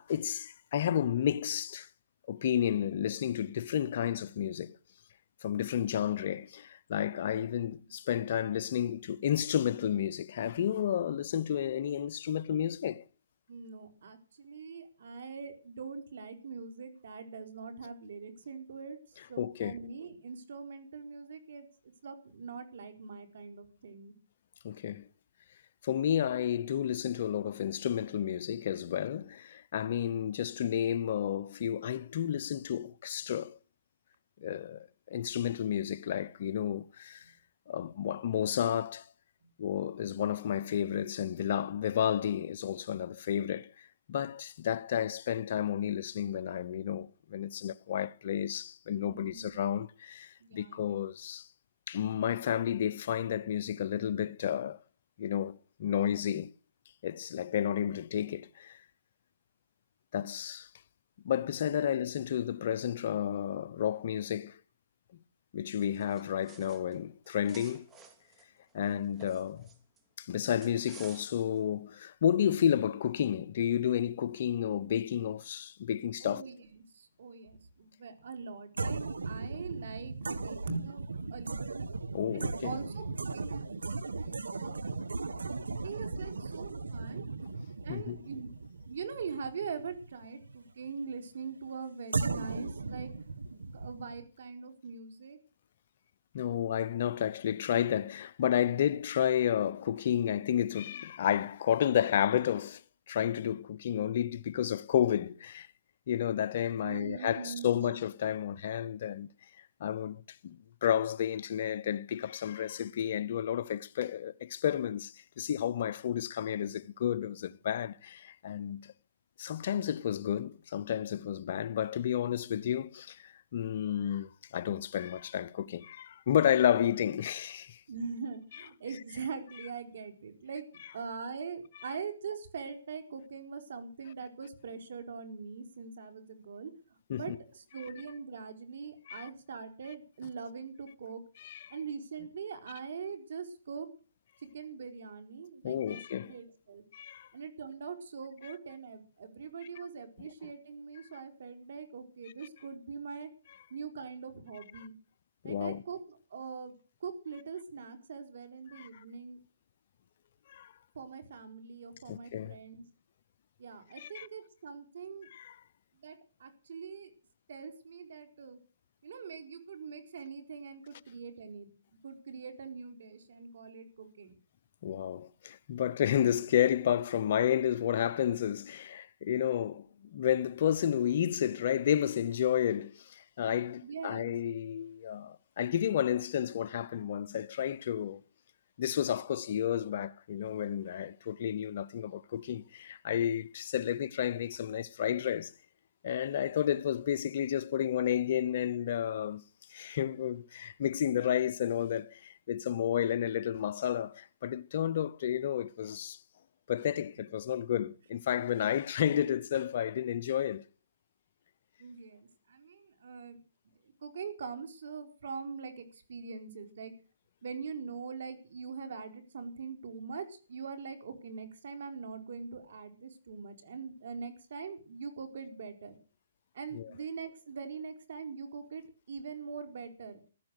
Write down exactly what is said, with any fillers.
It's I have a mixed opinion listening to different kinds of music from different genre. Like I even spend time listening to instrumental music. Have you uh, listened to any instrumental music? No, actually, I don't like music that does not have lyrics into it. So for Okay, me, instrumental music, it's it's not not like my kind of thing. okay. For me, I do listen to a lot of instrumental music as well. I mean, just to name a few, I do listen to orchestra instrumental music, like you know, um, what Mozart wa- is one of my favorites, and Villa- Vivaldi is also another favorite. But that I spend time only listening when I'm, you know, when it's in a quiet place, when nobody's around, Yeah. because my family they find that music a little bit, uh, you know, noisy. It's like they're not able to take it. That's. But beside that, I listen to the present uh, rock music which we have right now in trending. And uh, beside music also, what do you feel about cooking? Do you do any cooking or baking of s- baking Oh stuff? yes, oh yes, ve- a lot. Like I like waking up a lot, Oh, and okay. also cooking as well. Like uh, cooking is like so fun, and you, you know, you- have you ever tried cooking, listening to a very nice like a vibe kind of music? No, I've not actually tried that, but I did try uh, cooking. I think it's I got in the habit of trying to do cooking only because of COVID. You know, that time I had so Hmm. much of time on hand, and I would browse the internet and pick up some recipe and do a lot of exper- experiments to see how my food is coming out. Is it good or is it bad? And sometimes it was good, sometimes it was bad. But to be honest with you, mm, I don't spend much time cooking, but I love eating. Exactly, I get it. Like i i just felt like cooking was something that was pressured on me since I was a girl, but slowly and gradually I started loving to cook. And recently I just cooked chicken biryani like Oh, yesterday okay. itself, and it turned out so good, and ev- everybody was appreciating me, so I felt like okay, this could be my new kind of hobby. Like I Wow. cook uh cook little snacks as well in the evening for my family or for my Okay. friends. Yeah, I think it's something that actually tells me that uh, you know, make you could mix anything and could create any could create a new dish and call it cooking. Wow. But the scary part from my end is what happens is, you know, when the person who eats it, right, they must enjoy it. I, Yes. I, uh, I'll give you one instance what happened once. I tried to, this was, of course, years back, you know, when I totally knew nothing about cooking. I said, let me try and make some nice fried rice. And I thought it was basically just putting one egg in and uh, mixing the rice and all that with some oil and a little masala. But it turned out, you know, it was pathetic. It was not good. In fact, when I tried it itself, I didn't enjoy it. Yes, I mean, uh, cooking comes uh, from like experiences. Like when you know, like you have added something too much, you are like, okay, next time I'm not going to add this too much, and uh, next time you cook it better, and Yeah. the next very next time you cook it even more better.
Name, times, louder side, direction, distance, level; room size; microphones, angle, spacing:
voice 1, 0.0-1.9 2.3-4.8 5.4-13.1 19.4-19.8 24.6-25.1 25.8-33.6 34.4-37.2 37.7-39.0 39.6-51.5 51.9-54.8 55.2-56.5 57.0-58.8 60.1-60.7 61.2-64.6 65.5-67.9 68.7-69.7 70.2-76.4 82.1-82.7 87.9-88.2 96.3-102.8 103.1-105.7 106.1-109.3 109.8-118.9 119.4-127.8 137.1-137.4 139.1-139.3 141.4-141.7 145.6-146.3 146.9-147.3 149.8-149.9 155.4-155.8 158.7-158.9 160.5-160.7 162.1-162.6 164.0-164.3 165.3-165.6 174.8-188.2 188.8-195.5 196.0-199.4 199.7-206.2 206.7-210.7 226.7-226.9, left 10 dB, 50° left, 0.7 m, -31 dB
voice 2, 7.4-7.9 13.5-19.0 19.3-24.1 48.9-49.6 50.4-51.0 61.7-62.1 76.2-81.0 81.3-81.7 82.3-84.8 85.4-87.3 87.8-88.5 88.9-93.1 93.7-95.4 106.8-107.9 127.9-130.7 130.9-136.7 137.2-141.2 141.7-143.9 144.5-146.8 147.3-153.3 153.7-154.9 155.4-156.7 157.0-159.4 160.9-162.8 163.6-165.3 166.0-167.1 167.5-168.6 169.0-171.7 172.0-174.4 183.8-184.5 211.8-213.4 214.0-216.9 217.4-226.0 226.5-230.2, right 5 dB, 65° right, 4.3 m, -42 dB
sound 1, 65.8-67.0 67.2-70.0 70.6-71.6, right 5 dB, 15° right, 2.8 m, -54 dB
sound 2, 78.8-90.5 92.1-94.2, right 3 dB, 90° right, 1.7 m, -37 dB
15.5 x 13.5 x 6.6 m
hypercardioid pair, 145°, 0 cm